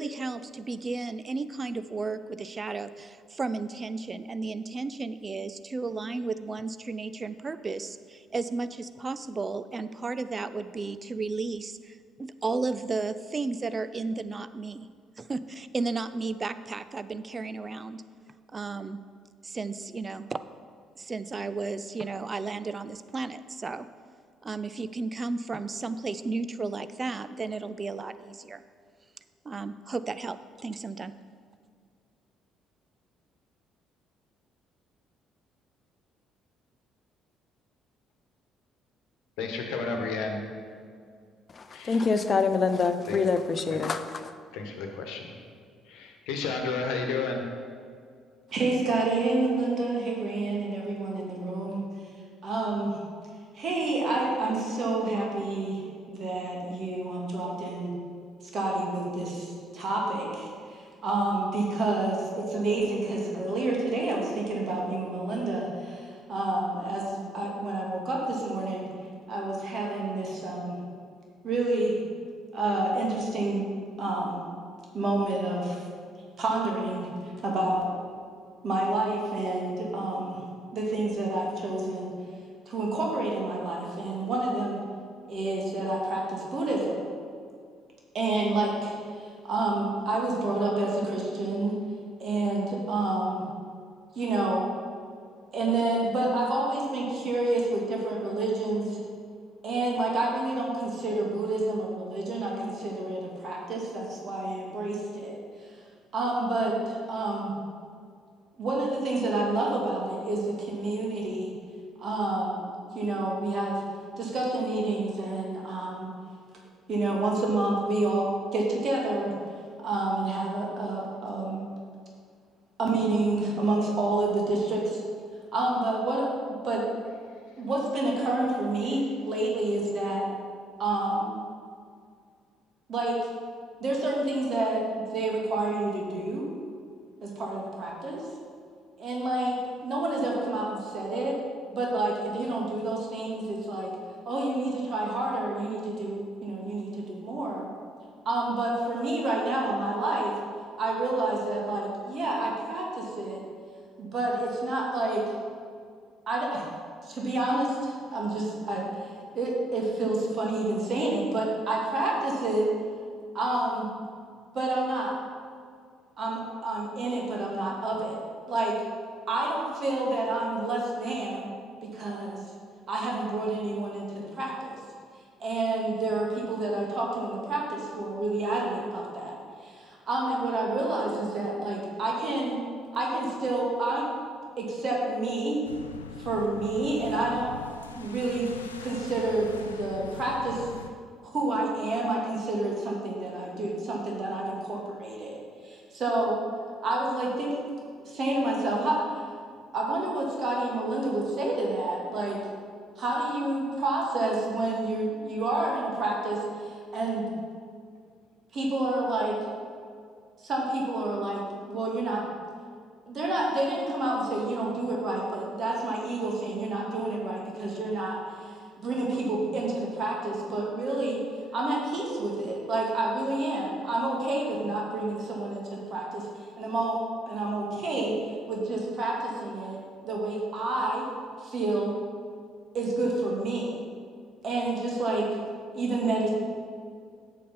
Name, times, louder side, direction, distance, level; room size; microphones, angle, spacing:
voice 1, 0.0-14.9 15.2-18.0 18.5-19.0 19.4-20.4 21.0-23.9 24.4-28.6 29.4-31.1, right 3 dB, 30° right, 0.4 m, -33 dB
voice 2, 39.4-40.4 41.7-42.0 43.0-43.2 43.7-43.8 44.5-45.3 45.8-47.4 128.8-129.0, left 4 dB, 65° left, 1.2 m, -32 dB
voice 3, 41.5-44.3, left 4 dB, 40° left, 0.7 m, -26 dB
voice 4, 48.5-51.8 52.4-53.0 53.5-57.9 58.5-68.9 69.3-70.8 71.4-72.0 72.5-73.6 74.0-74.4 74.9-75.8 76.4-77.1 77.4-77.9 78.6-80.4 80.7-82.1 82.7-84.8 85.3-87.0 88.1-89.0 89.5-91.7 92.2-93.5 94.2-94.6 95.5-99.0 99.6-105.4 106.1-107.5 108.6-111.5 112.0-112.6 112.9-113.8 114.1-116.1 116.9-118.3 118.5-119.3 119.8-121.6 122.8-125.0 125.5-126.8 127.6-130.3 130.8-131.4 132.9-133.3 133.8-136.4 137.2-138.2 139.0-141.4 141.7-143.9 144.3-147.7 148.3-150.3 150.8-153.4 154.0-155.3 156.3-156.7 157.0-159.1 159.3-162.6 163.3-163.9 164.5-165.1 166.2-168.7 169.3-171.5 171.8-172.4 172.9-174.8 175.4-179.4 179.6-182.6 182.9-184.0 184.6-185.6 186.2-187.5 188.0-188.5 188.8-190.7 191.2-196.4 196.8-197.5 198.1-199.0 199.7-202.4 203.0-207.3 208.5-209.4 210.4-212.3 213.1-221.2 221.5-226.2 226.6-227.0 227.3-228.1 228.5-231.0 231.4-231.9 232.7-233.7 234.4-235.2 235.7-236.3, right 2 dB, 50° right, 2.1 m, -29 dB
sound 1, 185.6-190.9, left 5 dB, 85° left, 0.4 m, -42 dB
8.4 x 6.8 x 5.7 m
figure-of-eight pair, 45°, 0 cm